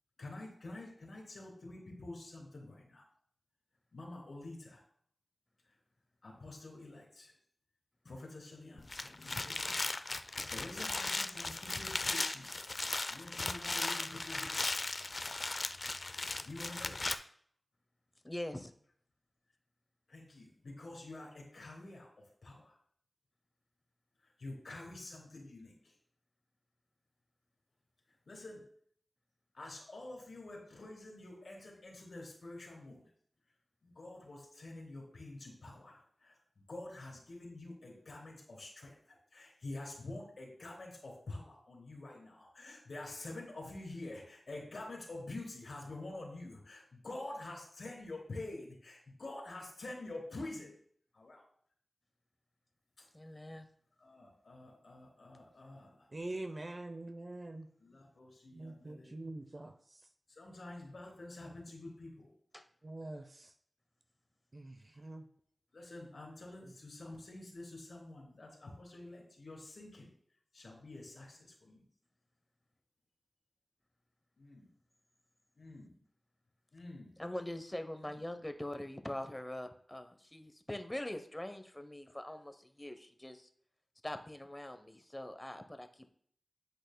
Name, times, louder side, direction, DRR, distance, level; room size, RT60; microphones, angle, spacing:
voice 1, 0.2-3.0 3.9-4.8 6.2-7.3 8.0-9.8 10.3-12.5 13.1-14.6 15.4-15.9 16.4-17.0 20.1-22.1 22.4-22.8 24.4-25.7 28.3-28.6 29.5-33.0 33.8-36.4 36.7-50.7 51.1-51.4 53.0-53.1 54.0-56.1 57.8-59.1 60.3-62.3 65.7-70.1 70.5-71.8 74.4-74.7 75.6-76.0 76.7-77.1 78.1-78.2, left 2 dB, 75° left, -2 dB, 3.2 m, -48 dB
sound 1, 8.8-17.1, left 2 dB, 50° left, 0.4 m, -37 dB
voice 2, 18.2-18.7 53.1-53.7 62.5-62.6 77.2-83.5 84.0-86.1, left 1 dB, 20° left, 8 dB, 0.8 m, -43 dB
voice 3, 56.1-57.7 58.5-60.1 61.4-61.6 62.8-63.5 64.5-65.3 66.6-66.7, right 2 dB, 40° right, 7 dB, 0.6 m, -45 dB
10.5 x 8.0 x 2.2 m, 0.62 s
wide cardioid pair, 70°, 0 cm